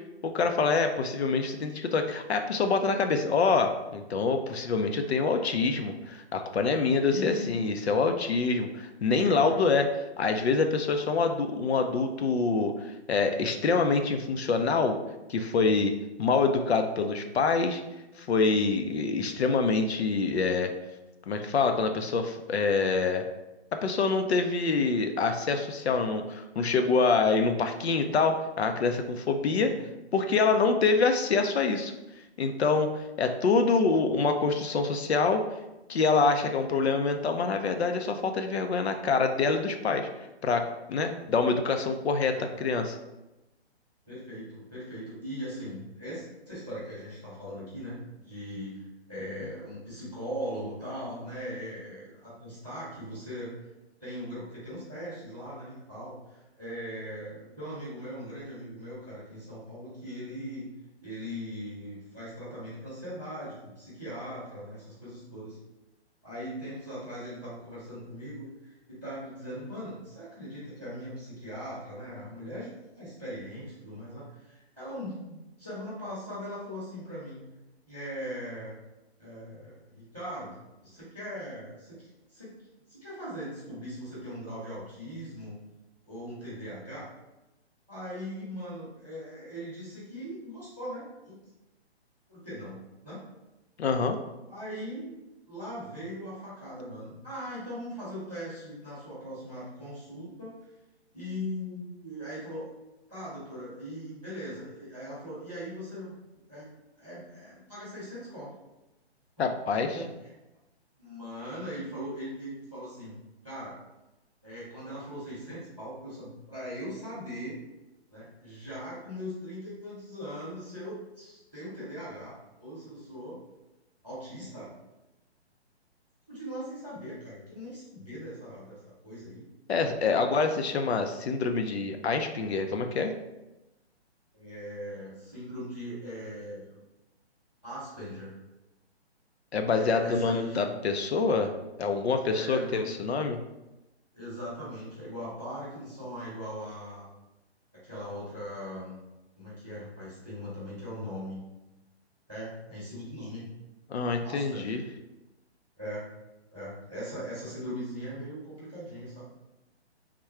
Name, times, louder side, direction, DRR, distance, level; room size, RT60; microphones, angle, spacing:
voice 1, 0.2-9.9 10.2-15.0 15.3-15.9 16.2-17.8 18.2-20.7 21.3-23.2 23.8-29.7 30.1-31.9 32.4-35.4 35.9-40.1 40.4-43.0 93.8-94.2 109.4-110.0 129.7-133.1 139.5-141.5 141.8-143.4 153.9-154.8, left 4 dB, 70° left, 6 dB, 0.5 m, -26 dB
voice 2, 6.9-7.6 7.8-8.0 9.2-9.7 29.5-29.7 42.3-42.5 44.0-48.8 49.1-53.5 54.0-60.7 61.0-65.6 66.2-72.7 72.9-77.4 77.8-78.8 79.2-80.6 80.8-82.6 82.9-85.5 86.0-87.1 87.9-91.4 92.3-93.2 94.5-95.1 95.5-100.7 101.1-102.7 103.1-106.1 106.5-106.7 107.0-108.5 109.4-109.5 109.9-110.1 111.0-113.1 113.4-113.7 114.4-117.6 118.1-123.4 124.0-124.7 126.3-129.5 130.1-130.2 134.3-136.8 137.6-138.4 139.7-140.6 142.3-143.0 144.1-147.1 147.8-149.0 149.4-151.4 152.3-153.5 154.2-154.8 155.8-156.1 156.5-159.2, equal, 5° left, -25 dB, 0.6 m, -40 dB
3.6 x 2.2 x 4.3 m, 0.99 s
hypercardioid pair, 175°, 33 cm